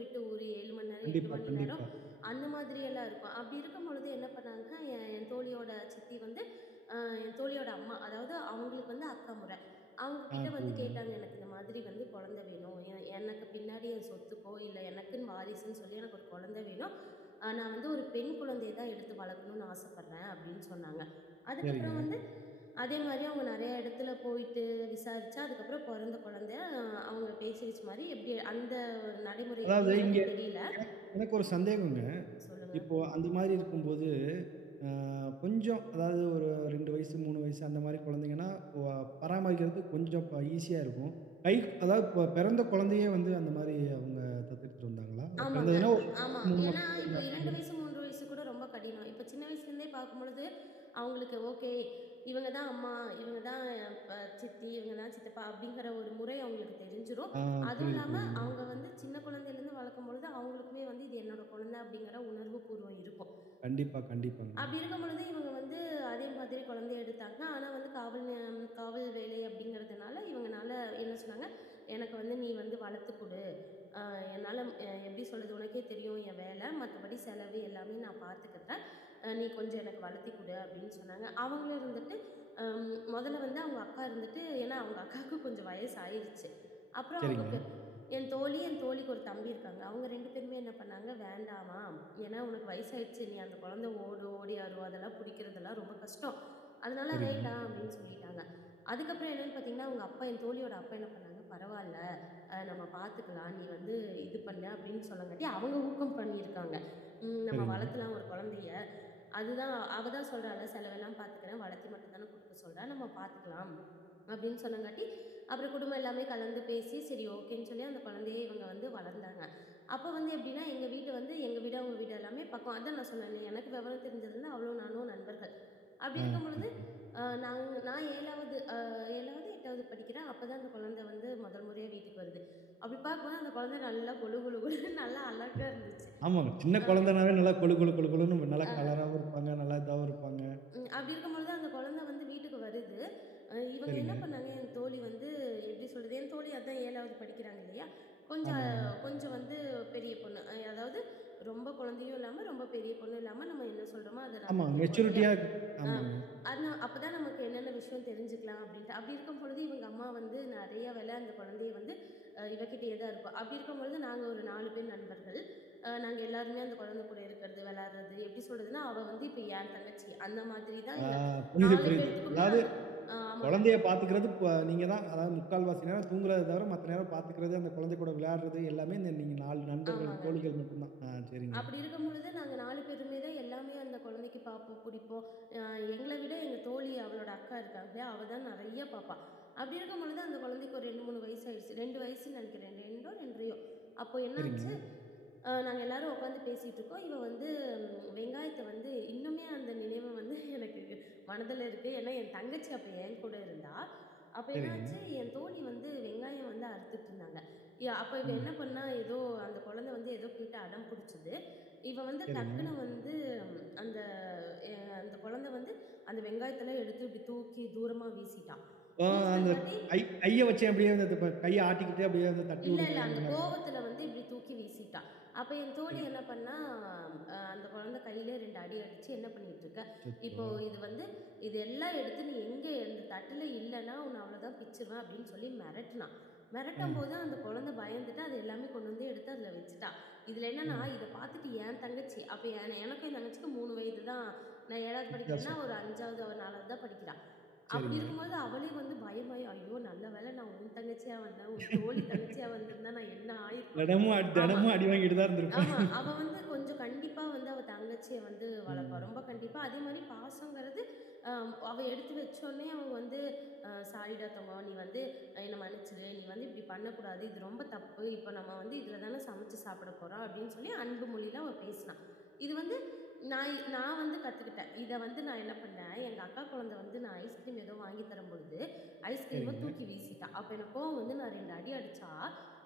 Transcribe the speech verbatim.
எட்டு ஒரு ஏழு மணி நேரம் எட்டு மணி நேரம் அந்த மாதிரியெல்லாம் இருக்கும். அப்படி இருக்கும் பொழுது என்ன பண்ணாங்கன்னா, என் என் தோழியோட சித்தி வந்து என் தோழியோட அம்மா, அதாவது அவங்களுக்கு வந்து அக்கா முறை, அவங்கக்கிட்ட வந்து கேட்டாங்க, எனக்கு இந்த மாதிரி வந்து குழந்தை வேணும், எனக்கு பின்னாடி என் சொத்துக்கோ இல்லை எனக்குன்னு வாரிசுன்னு சொல்லி எனக்கு ஒரு குழந்தை வேணும், நான் வந்து ஒரு பெண் குழந்தையை தான் எடுத்து வளர்க்கணும்னு ஆசைப்பட்றேன் அப்படின்னு சொன்னாங்க. அதுக்கப்புறம் வந்து அதே மாதிரி அவங்க நிறைய இடத்துல போயிட்டு விசாரிச்சா அதுக்கப்புறம் பிறந்த குழந்தை அவங்க பேசி வச்ச மாதிரி எப்படி அந்த நடைமுறை தெரியல. எனக்கு ஒரு சந்தேகங்க. சொல்லுங்க. இப்போ அந்த மாதிரி இருக்கும்போது கொஞ்சம் அதாவது ஒரு ரெண்டு வயசு மூணு வயசு அந்த மாதிரி குழந்தைங்கன்னா பராமரிக்கிறதுக்கு கொஞ்சம் ஈஸியாக இருக்கும். கை அதாவது இப்போ பிறந்த குழந்தையே வந்து அந்த மாதிரி அவங்க தத்தெடுத்துட்டு வந்தாங்களா? ஆமாங்க. ஆமாம். ஏன்னா இப்போ இரண்டு வயசு மூன்று வயசு கூட ரொம்ப கடினம். இப்போ சின்ன வயசுலேருந்தே பார்க்கும்பொழுது அவங்களுக்கு ஓகே இவங்க தான் அம்மா, இவங்க தான் சித்தி, இவங்க தான் சித்தப்பா அப்படிங்கிற ஒரு முறை அவங்களுக்கு தெரிஞ்சிடும். அதுவும் இல்லாமல் அவங்க வந்து சின்ன குழந்தையிலேருந்து வளர்க்கும் பொழுது அவங்களுக்குமே வந்து இது என்னோட குழந்தை அப்படிங்கிற உணர்வு பூர்வம் இருக்கும். கண்டிப்பாக கண்டிப்பாக. அப்படி இருக்கும் பொழுது இவங்க வந்து அதே மாதிரி குழந்தைய எடுத்தாங்க. ஆனால் வந்து காவல் காவல் வேலை அப்படிங்கிறதுனால இவங்கனால என்ன சொன்னாங்க, எனக்கு வந்து நீ வந்து வளர்த்து கொடு, என்னால் எப்படி சொல்கிறது, உனக்கே தெரியும் என் வேலை, மற்றபடி செலவு எல்லாமே நான் பார்த்துக்கிறேன், நீ கொஞ்சம் எனக்கு வளர்த்தி கொடு அப்படின்னு சொன்னாங்க. அவங்களும் இருந்துட்டு முதல்ல வந்து அவங்க அக்கா இருந்துட்டு, ஏன்னா அவங்க அக்காவுக்கு கொஞ்சம் வயசு ஆயிடுச்சு. அப்புறம் அவங்களுக்கு என் தோழி என் தோழிக்கு ஒரு தம்பி இருக்காங்க. அவங்க ரெண்டு பேருமே என்ன பண்ணாங்க, வேண்டாமா ஏன்னா உனக்கு வயசாயிடுச்சு, நீ அந்த குழந்தை ஓடு ஓடி ஆடும் அதெல்லாம் பிடிக்கிறதெல்லாம் ரொம்ப கஷ்டம், அதனால வேண்டாம் அப்படின்னு சொல்லிட்டாங்க. அதுக்கப்புறம் என்னென்னு பார்த்தீங்கன்னா, அவங்க அப்பா என் தோழியோட அப்பா என்ன பண்ணாங்க, பரவாயில்ல நம்ம பார்த்துக்கலாம், நீ வந்து இது பண்ண அப்படின்னு சொல்லங்காட்டி அவங்க ஊக்கம் பண்ணியிருக்காங்க, நம்ம வளர்த்துலாம் ஒரு குழந்தைய, அதுதான் அவ தான் சொல்கிறாள், செலவெல்லாம் பார்த்துக்கிறேன், வளர்த்தி மட்டும் தானே கொடுக்க சொல்கிறா, நம்ம பார்த்துக்கலாம் அப்படின்னு சொன்னங்காட்டி அப்புறம் குடும்பம் எல்லாமே கலந்து பேசி சரி ஓகேன்னு சொல்லி அந்த குழந்தைய இவங்க வந்து வளர்ந்தாங்க. அப்போ வந்து எப்படின்னா, எங்கள் வீட்டு வந்து எங்கள் வீடு அவங்க வீடு எல்லாமே பக்கம். அதான் நான் சொன்னேன், எனக்கு விவரம் தெரிஞ்சதுன்னா அவ்வளோ நானும் நண்பர்கள். அப்படி இருக்கும் பொழுது நாங்கள் நான் ஏழாவது ஏழாவது எட்டாவது படிக்கிறேன். அப்போ தான் அந்த குழந்தை வந்து முதல் முறையாக வீட்டுக்கு வருது. அப்படி பார்க்கும்போது அந்த குழந்தை நல்லா கொழு கொழு கொழுன்னு நல்லா அழகாக இருந்துச்சு. ஆமாங்க, சின்ன குழந்தைனாவே நல்லா கொழு கொழு கொழு கொழுன்னு நல்லா கலராகவும் இருப்பாங்க, நல்லா இதாகவும் இருப்பாங்க. அப்படி இருக்கும்பொழுது அந்த குழந்தை வந்து வீட்டுக்கு வருது. இவங்க என்ன பண்ணாங்க, என் தோழி வந்து எப்படி சொல்கிறது, என் தோழி அதான் ஏழாவது படிக்கிறாங்க இல்லையா, கொஞ்சம் கொஞ்சம் வந்து பெரிய பொண்ணு, அதாவது ரொம்ப குழந்தையும் இல்லாமல் ரொம்ப பெரிய பொண்ணு இல்லாமல் நம்ம என்ன சொல்கிறோமோ அதை அதனால் அப்போ தான் நமக்கு என்னென்ன விஷயம் தெரிஞ்சுக்கலாம் அப்படின்ட்டு. அப்படி இருக்கும் பொழுது இவங்க அம்மா வந்து நிறைய வேலை அந்த குழந்தைய வந்து இவக்கிட்டே தான் இருக்கும். அப்படி இருக்கும் பொழுது நாங்கள் ஒரு நாலு பேர் நண்பர்கள், நாங்கள் எல்லாருமே அந்த குழந்தை கூட இருக்கிறது, விளையாடுறது, எப்படி சொல்கிறதுன்னா அவள் வந்து இப்போ என் தங்கச்சி அந்த மாதிரி தான் குழந்தைய பாத்துக்கிறது நீங்க தான், அதாவது முக்கால்வாசி நேரம் தூங்குறதை தவிர மற்ற நேரம் பாத்துக்கிறது, அந்த குழந்தை கூட விளையாடுறது எல்லாமே நீங்க நாலு நண்பர்கள் தோழிகள் மட்டும்தான். சரிங்க. அப்படி இருக்கும் பொழுது நாங்க நாலு பேருமே தான் எல்லாமே அந்த குழந்தைக்கு பார்ப்போம், பிடிப்போம். எங்களை விட எங்க தோழி அவளோட அக்கா இருக்காங்களே அவ தான் நிறைய பார்ப்பா. அப்படி இருக்கும் பொழுது அந்த குழந்தைக்கு ஒரு ரெண்டு மூணு வயசு ஆயிடுச்சு, ரெண்டு வயசுன்னு நினைக்கிறேன், ரெண்டோ ரெண்டரையோ. அப்போ என்ன ஆச்சு, நாங்கள் எல்லோரும் உட்காந்து பேசிகிட்டு இருக்கோம். இவன் வந்து வெங்காயத்தை வந்து இன்னுமே அந்த நினைவு வந்து எனக்கு மனதில் இருக்குது. ஏன்னா என் தங்கச்சி அப்போ என் கூட இருந்தா. அப்போ என்னாச்சு, என் தோழி வந்து வெங்காயம் வந்து அறுத்துட்டு இருந்தாங்க. அப்போ இவன் என்ன பண்ணா, ஏதோ அந்த குழந்தை வந்து ஏதோ கிட்ட அடம் பிடிச்சிது. இவன் வந்து டக்குன்னு வந்து அந்த அந்த குழந்தை வந்து அந்த வெங்காயத்தெல்லாம் எடுத்து இப்படி தூக்கி தூரமாக வீசிட்டான். கையை வச்சு அப்படியே கையை ஆட்டிக்கிட்டு அப்படியே தட்டி இல்லை இல்லை அந்த கோவத்தில் வந்து இப்படி தூக்கி வீசிட்டான். அப்போ என் தோழி என்ன பண்ணா, அந்த குழந்தை கையிலே ரெண்டு அடி அடிச்சு என்ன பண்ணிட்டு இருக்க, இப்போ இது வந்து இது எல்லாம் எடுத்து நீ எங்கே இந்த தட்டில் இல்லைன்னா உன்னை அவ்வளோதான் பிச்சுவேன் அப்படின்னு சொல்லி மிரட்டினான். மிரட்டும் போது அந்த குழந்தை பயந்துட்டு அது எல்லாமே கொண்டு வந்து எடுத்து அதில் வச்சுட்டா. இதில் என்னன்னா, இதை பார்த்துட்டு என் தங்கச்சி, அப்போ எனக்கும் என் தங்கச்சிக்கு மூணு வயது தான், நான் ஏழாவது படிக்கிறேன்னா ஒரு அஞ்சாவது ஒரு நாலாவது தான் படிக்கிறான். அப்படி இருக்கும்போது அவளே வந்து பயமாயி, ஐயோ நல்ல வேலை நான் உன் தங்கச்சியா வந்தேன், உன் தோழி தங்கச்சியா வந்திருந்தா நான் என்ன ஆயிருப்பேன். ஆமா, அவ வந்து கொஞ்சம் கண்டிப்பா வந்து அவ தங்கச்சியை வந்து வளர்ப்பா, ரொம்ப கண்டிப்பா. அதே மாதிரி பாசங்கிறது அவ எடுத்து வச்சோடனே அவங்க வந்து சாரிடா தங்கம், நீ வந்து என்னை மன்னிச்சிடு, நீ வந்து இப்படி பண்ணக்கூடாது, இது ரொம்ப தப்பு, இப்போ நம்ம வந்து இதில் தானே சமைச்சு சாப்பிட போறோம் அப்படின்னு சொல்லி அன்பு மொழியில அவ பேசினான். இது வந்து நான் நான் வந்து கற்றுக்கிட்டேன். இதை வந்து நான் என்ன பண்ணேன், எங்கள் அக்கா குழந்தை வந்து நான் ஐஸ்கிரீம் ஏதோ வாங்கி தரும் பொழுது ஐஸ்கிரீமை தூக்கி வீசிட்டான். அப்போ எனக்கும் வந்து நான் ரெண்டு அடி அடித்தா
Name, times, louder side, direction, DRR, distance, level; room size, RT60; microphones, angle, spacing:
voice 1, 0.0-1.8 2.2-9.6 10.0-17.1 17.4-21.1 21.4-22.3 22.7-30.8 32.4-32.8 45.4-45.8 46.1-63.3 64.5-73.6 73.9-86.5 86.9-87.6 88.1-96.5 96.8-98.5 98.9-102.2 102.5-113.8 114.3-125.5 126.0-126.8 127.1-132.4 132.8-136.2 136.8-137.1 138.6-138.9 140.7-155.2 155.8-156.1 156.4-171.2 171.6-172.7 173.1-173.7 179.8-180.4 181.5-189.3 189.6-193.6 194.0-194.8 195.4-203.9 204.3-211.4 211.8-218.6 219.1-219.8 222.6-236.1 236.5-247.2 247.7-253.7 254.3-254.6 255.5-272.0 272.4-282.5, left 1 dB, 15° left, 4 dB, 1.0 m, -43 dB
voice 2, 1.0-1.9 10.3-11.0 21.6-22.1 29.6-30.3 30.7-30.8 31.1-32.3 32.7-34.5 34.8-41.1 41.4-46.0 46.4-47.6 57.3-58.5 63.6-64.6 87.2-87.6 97.1-97.5 107.5-107.9 126.2-126.4 136.2-140.6 143.9-144.2 148.4-148.9 154.5-155.5 155.8-156.2 171.0-172.6 173.4-181.6 194.4-194.8 204.5-205.0 208.2-208.4 212.3-212.7 219.0-219.6 219.9-223.3 225.9-226.0 230.3-230.6 236.8-237.0 240.7-240.9 245.3-245.4 247.7-248.1 251.6-251.8 253.7-255.9 258.7-259.1 279.3-279.7, right 6 dB, 40° right, 10 dB, 0.4 m, -32 dB
9.8 x 6.0 x 6.0 m, 2.9 s
cardioid pair, 50°, 20 cm